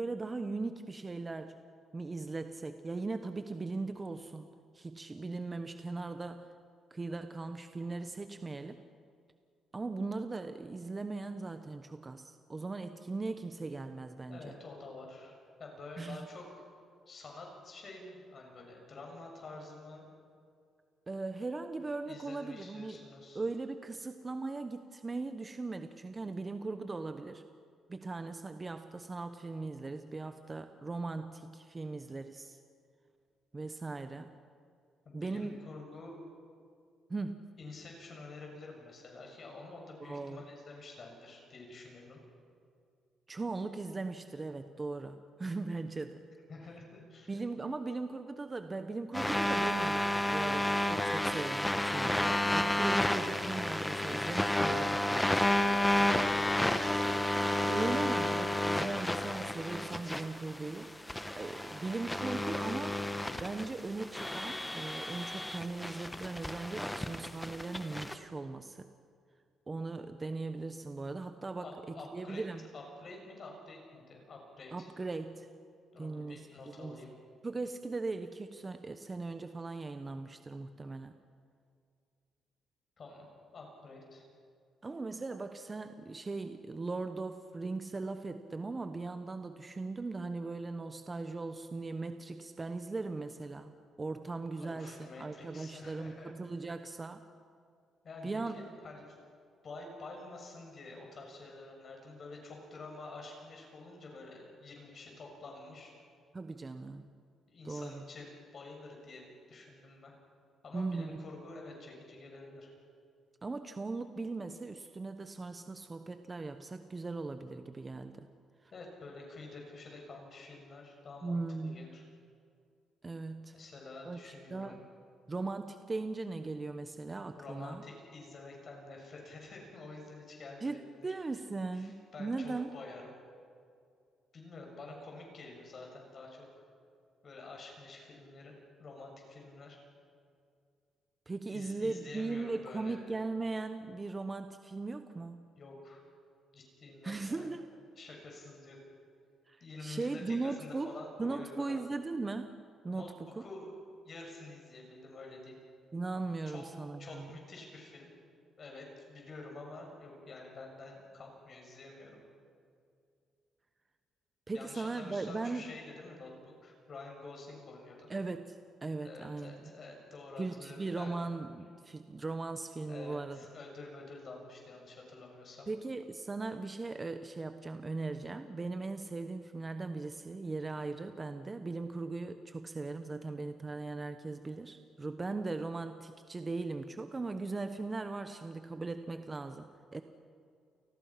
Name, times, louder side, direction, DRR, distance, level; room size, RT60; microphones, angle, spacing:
voice 1, 0.0-1.6 1.9-4.5 4.7-6.5 6.9-8.8 9.7-14.6 16.0-16.3 21.1-23.0 23.3-27.4 27.9-32.6 33.5-34.3 35.1-35.6 37.1-37.4 40.0-40.4 43.3-46.3 47.3-55.0 57.7-61.0 61.3-63.1 63.4-68.9 69.7-72.7 74.7-75.5 76.0-77.0 77.4-81.2 84.8-93.7 94.0-97.2 98.2-98.5 106.3-107.0 107.6-108.1 110.7-111.2 113.4-118.3 118.6-118.7 121.2-121.8 123.0-123.6 124.0-124.8 125.3-127.8 130.6-132.7 141.3-145.5 147.0-147.7 149.5-150.9 151.2-152.5 152.8-153.3 155.9-157.4 164.5-165.7 168.1-169.7 170.4-173.4 175.7-190.0, right 3 dB, 25° right, 9 dB, 1.0 m, -39 dB
voice 2, 14.3-16.6 17.1-20.1 22.0-23.4 35.1-36.2 37.6-42.2 46.5-47.3 55.3-57.2 71.6-72.4 72.7-74.9 75.9-77.1 83.0-83.3 83.5-84.2 94.6-96.3 98.0-99.2 99.6-105.9 107.5-110.1 110.6-112.7 118.7-122.0 123.5-124.8 127.4-131.0 131.7-133.1 134.3-136.5 137.2-138.5 138.8-139.8 141.5-143.0 145.5-146.0 146.5-147.6 148.0-148.8 149.6-151.8 152.9-153.7 154.1-155.6 156.5-156.6 157.0-158.1 158.6-162.2 164.5-168.1 169.0-171.2 172.9-175.7, left 3 dB, 45° left, 1 dB, 6.9 m, -48 dB
sound 1, 49.1-68.1, left 1 dB, 10° left, 1.2 m, -31 dB
29.5 x 19.0 x 5.9 m, 2.3 s
cardioid pair, 90°, 0 cm